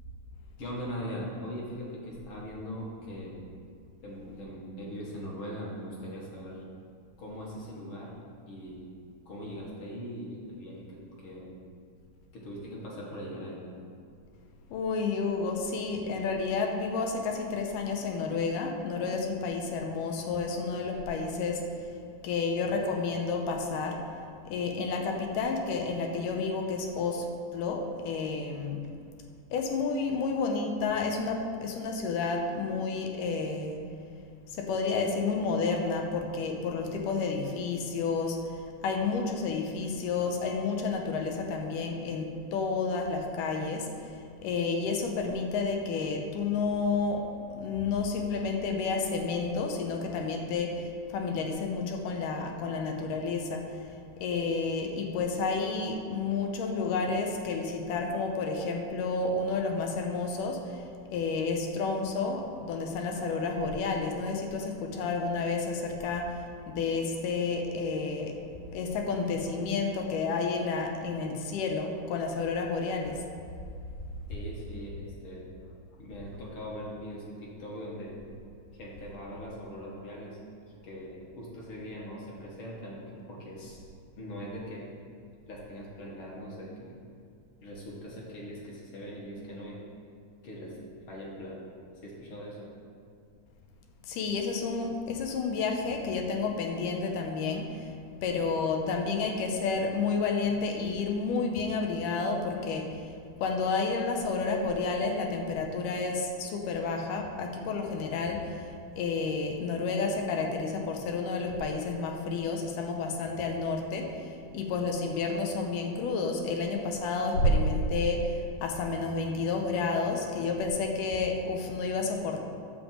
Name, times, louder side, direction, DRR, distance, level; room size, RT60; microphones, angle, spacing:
voice 1, 0.6-3.4 4.0-6.6 7.2-8.2 8.5-8.9 9.3-11.5 12.3-13.6 74.3-75.5 76.0-78.2 78.7-80.4 80.7-83.8 84.1-84.9 85.5-87.0 87.6-89.8 90.4-90.8 91.1-91.6 92.0-92.7, equal, 50° left, -4 dB, 1.8 m, -41 dB
voice 2, 14.7-21.6 22.2-24.0 24.5-27.3 27.5-28.8 29.5-33.8 34.5-38.4 38.8-44.2 44.4-53.8 54.2-60.8 61.1-66.4 66.7-68.3 68.7-73.2 94.1-97.9 98.2-103.0 103.4-108.7 109.0-122.4, left 4 dB, 85° left, 2 dB, 2.4 m, -30 dB
10.5 x 3.6 x 7.3 m, 2.3 s
omnidirectional pair, 3.7 m